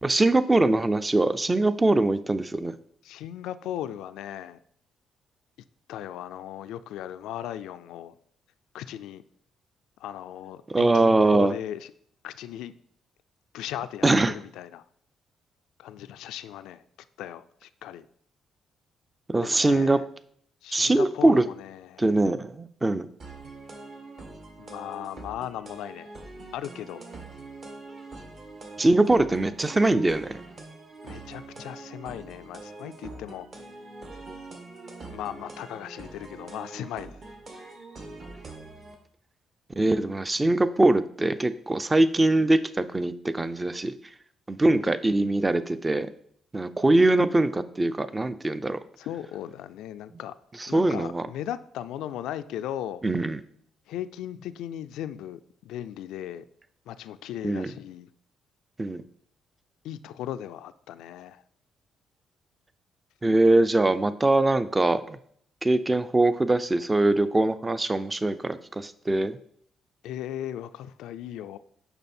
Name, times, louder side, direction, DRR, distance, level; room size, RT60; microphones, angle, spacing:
voice 1, 0.0-2.8 10.7-11.5 14.0-14.3 19.3-20.0 20.7-21.4 22.0-23.1 28.8-30.4 39.8-43.9 44.5-46.1 46.5-48.8 50.7-51.3 53.0-53.4 57.4-57.7 58.8-59.0 63.2-65.2 65.6-69.4, right 2 dB, 20° right, 13 dB, 0.5 m, -22 dB
voice 2, 3.0-4.6 5.9-8.1 8.7-9.2 10.0-11.9 12.2-12.7 13.5-14.8 15.8-16.8 17.2-18.1 19.4-20.1 20.6-22.2 24.6-26.2 26.5-27.0 31.0-33.5 35.0-37.2 44.7-45.0 49.0-50.3 50.7-53.0 53.9-56.5 56.9-58.1 59.8-61.4 70.0-71.6, left 11 dB, 90° left, 12 dB, 0.3 m, -37 dB
sound 1, 23.2-38.9, right 2 dB, 50° right, 1.6 m, -44 dB
6.8 x 5.4 x 4.3 m, 0.65 s
cardioid pair, 90°, 0 cm